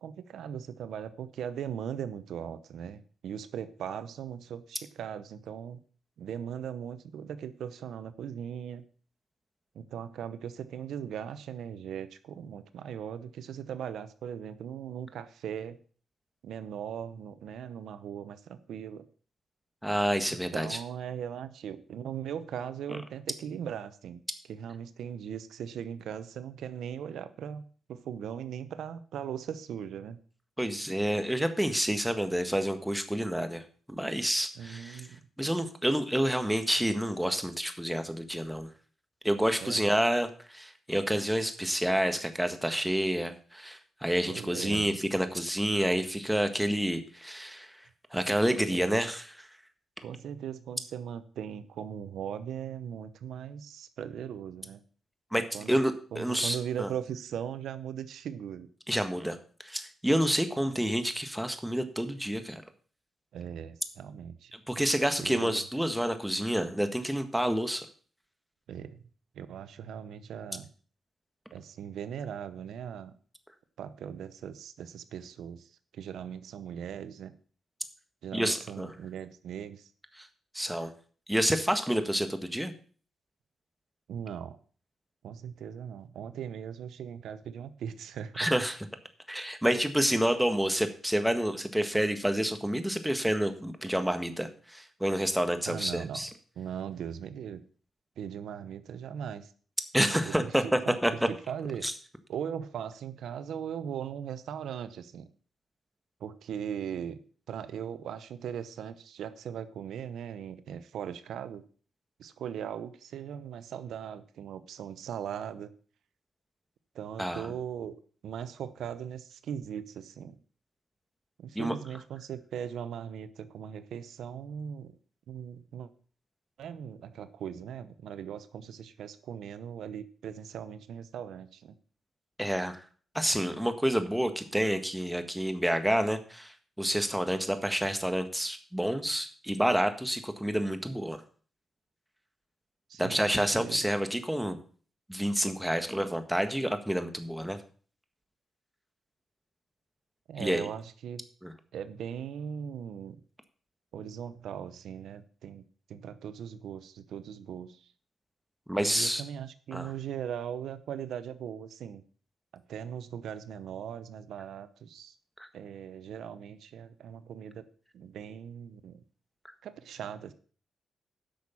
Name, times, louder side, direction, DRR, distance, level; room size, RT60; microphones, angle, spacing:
voice 1, 0.0-5.8 6.2-8.8 9.7-15.8 16.4-19.1 20.5-24.2 24.5-27.6 27.9-30.2 34.6-35.2 39.6-39.8 44.3-44.9 48.7-48.8 50.0-54.8 55.5-55.8 56.1-58.7 63.3-64.5 65.2-65.6 68.7-69.0 69.3-70.7 71.5-73.1 73.8-77.3 78.2-79.9 84.1-84.6 85.2-88.5 95.6-96.3 96.6-97.6 98.2-99.5 100.2-101.9 102.3-105.3 106.2-107.2 107.5-111.6 112.2-115.7 116.9-117.9 118.2-120.4 121.4-125.0 125.3-125.9 126.6-131.7 142.9-143.8 150.3-151.3 151.7-153.2 153.9-155.6 155.9-157.9 158.8-162.0 162.5-165.2 165.5-167.6 167.9-169.0 169.6-170.3, right 8 dB, 85° right, 13 dB, 0.9 m, -39 dB
voice 2, 19.8-20.8 22.9-23.0 30.6-33.6 33.9-35.0 35.4-38.7 39.2-47.7 48.1-49.2 55.3-56.9 58.9-59.4 59.6-62.6 64.7-67.9 78.3-78.9 80.2-80.3 80.5-80.9 81.3-82.7 88.4-88.8 89.3-96.3 99.9-101.3 101.8-101.9 117.2-117.5 121.5-121.7 132.4-132.8 133.1-141.2 143.0-144.6 145.1-147.6 150.4-150.7 151.4-151.5 158.7-159.2 159.7-159.9 165.4-165.5, equal, 5° right, 8 dB, 1.6 m, -29 dB
10.0 x 6.4 x 7.1 m, 0.43 s
cardioid pair, 75°, 0 cm